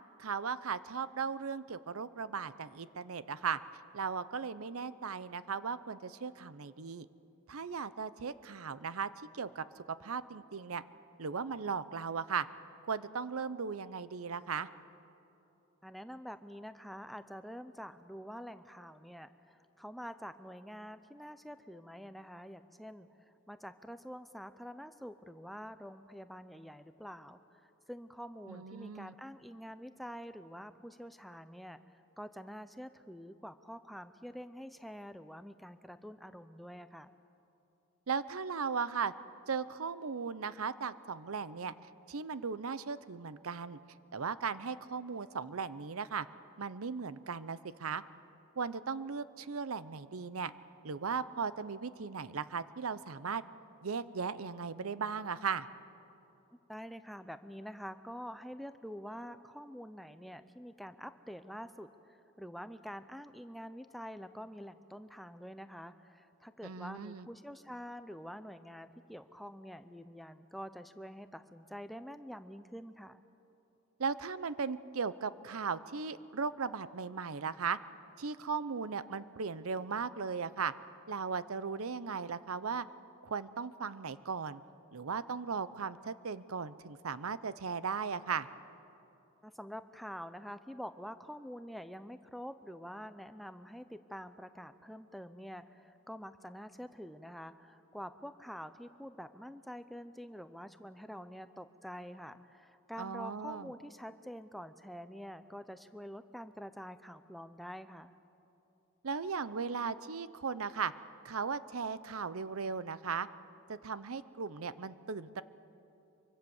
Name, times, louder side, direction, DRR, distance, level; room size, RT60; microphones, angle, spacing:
voice 1, 0.2-3.6 3.9-7.1 7.5-9.6 10.0-10.8 11.2-12.5 12.8-14.7 28.5-29.1 38.1-39.1 39.5-41.7 42.1-43.8 44.1-46.3 46.6-48.0 48.6-50.5 50.8-53.4 53.8-55.7 66.6-67.3 74.0-77.8 78.2-80.7 81.1-82.9 83.2-84.6 84.9-88.5 103.0-103.7 109.0-110.9 111.2-113.3 113.7-115.4, right 5 dB, 80° right, 15 dB, 0.7 m, -37 dB
voice 2, 15.8-23.1 23.5-31.8 32.2-37.1 56.7-73.2 89.4-108.1, equal, ahead, 10 dB, 0.6 m, -47 dB
25.0 x 24.0 x 7.1 m, 2.9 s
head